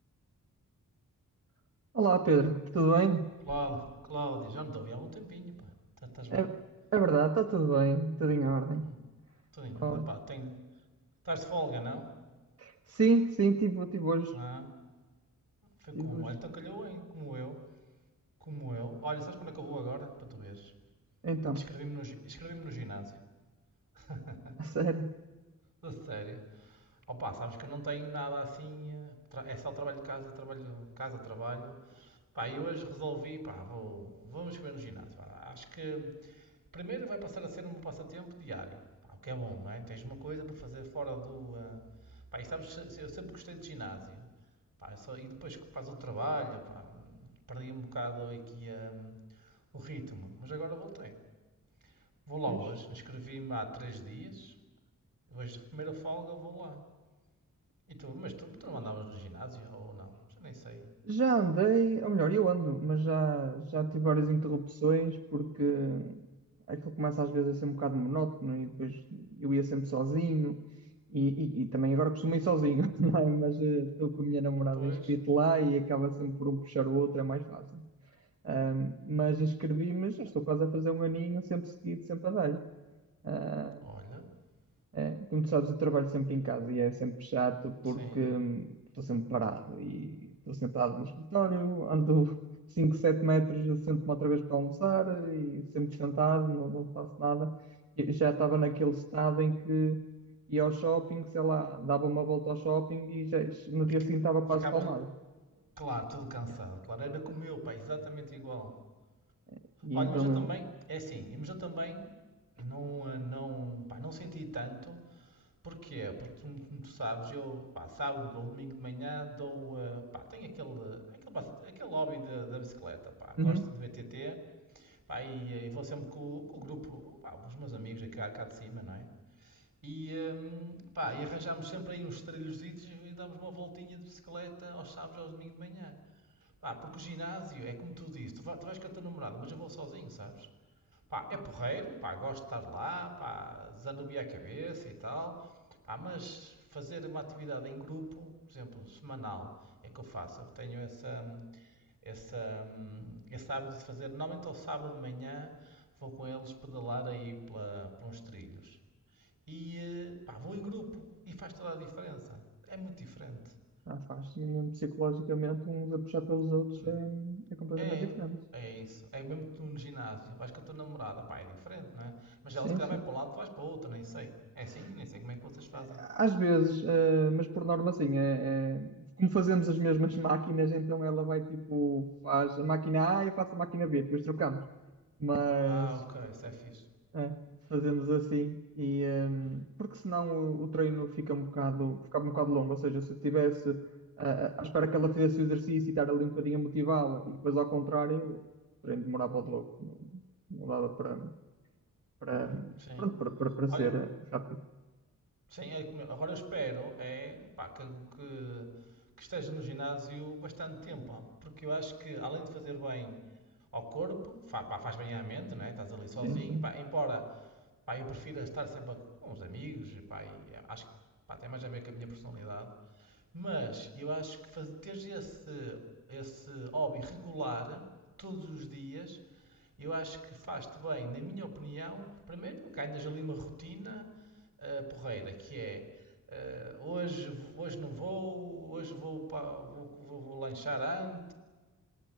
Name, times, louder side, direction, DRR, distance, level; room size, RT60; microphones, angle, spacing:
voice 1, 1.9-3.3 6.3-6.5 6.9-8.9 9.8-10.1 12.6-14.4 15.9-16.3 21.2-21.6 24.6-25.1 52.5-52.6 61.0-66.1 66.7-70.6 71.1-77.8 78.4-82.6 83.2-83.9 84.9-92.4 92.7-97.6 98.0-100.1 100.5-105.1 109.5-110.5 123.4-123.7 163.9-168.4 172.6-173.0 174.7-174.9 176.0-184.6 185.2-185.9 187.1-187.4 187.7-193.8 194.2-198.4 198.8-200.2 200.5-201.3 202.2-204.6 216.2-216.6, right 3 dB, 45° right, 8 dB, 1.5 m, -30 dB
voice 2, 3.5-3.8 4.1-5.7 6.0-6.5 8.8-9.0 9.5-10.6 11.2-12.1 14.3-14.7 15.8-17.6 18.4-20.7 21.5-23.1 24.0-24.5 25.8-38.8 39.1-41.8 42.1-44.3 44.8-51.1 51.8-51.9 52.3-54.5 55.3-56.8 57.9-60.8 74.7-75.1 83.8-84.3 87.9-88.3 104.6-104.9 105.8-108.7 109.9-112.1 112.6-124.4 124.7-129.1 129.4-135.9 136.6-140.5 141.1-145.5 145.8-151.7 152.0-158.8 159.2-163.5 166.7-166.9 167.8-168.2 168.5-176.0 185.6-186.9 202.8-203.1 203.7-203.9 205.5-208.7 209.2-213.1 213.7-217.5 217.9-220.9 221.3-222.7 223.0-225.8 226.1-227.8 228.2-234.1 234.6-235.8 236.3-241.3, right 2 dB, 75° right, 6 dB, 6.3 m, -40 dB
27.0 x 20.5 x 9.6 m, 1.3 s
cardioid pair, 70°, 33 cm